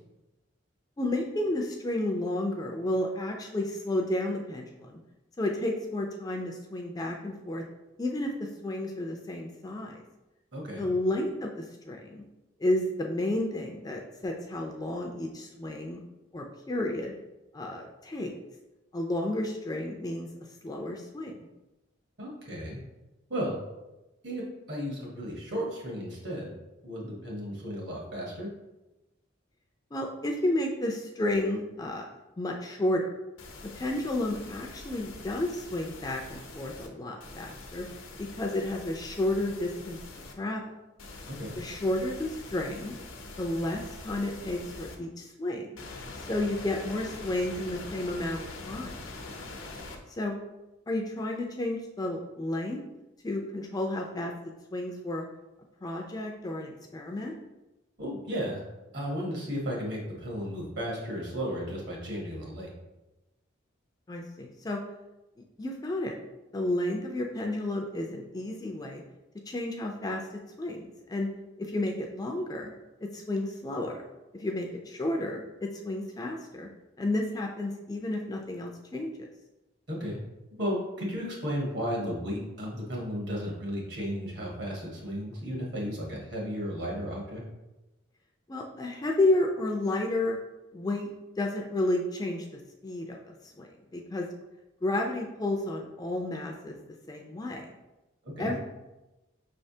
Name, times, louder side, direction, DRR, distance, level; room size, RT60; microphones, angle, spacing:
voice 1, 1.0-5.0 5.4-7.6 8.0-10.0 10.7-12.2 12.6-16.0 16.3-17.2 17.5-18.3 18.9-20.3 20.6-21.5 29.9-32.1 32.4-33.1 33.6-37.9 38.2-40.0 40.4-40.6 41.6-42.9 43.4-45.7 46.2-48.9 50.1-50.4 50.9-52.8 53.2-54.3 54.7-55.3 55.8-57.4 64.1-64.8 65.6-66.1 66.5-69.0 69.5-70.3 70.6-71.3 71.6-72.7 73.0-74.0 74.3-76.7 77.0-79.3 88.5-90.4 90.7-91.1 91.4-93.2 93.6-94.3 94.8-96.8 97.1-97.7 98.4-98.6, left 1 dB, 20° left, 1 dB, 0.3 m, -31 dB
voice 2, 10.5-10.9 22.2-22.8 23.3-23.6 24.2-26.6 26.8-28.5 41.3-41.5 58.0-58.7 58.9-62.7 79.9-80.2 80.5-87.4 98.2-98.5, equal, 55° right, -2 dB, 1.2 m, -34 dB
sound 1, 33.4-36.9 37.2-40.3 41.0-44.9 45.8-50.0, left 3 dB, 90° left, 0.7 m, -44 dB
5.3 x 3.2 x 2.7 m, 1.0 s
head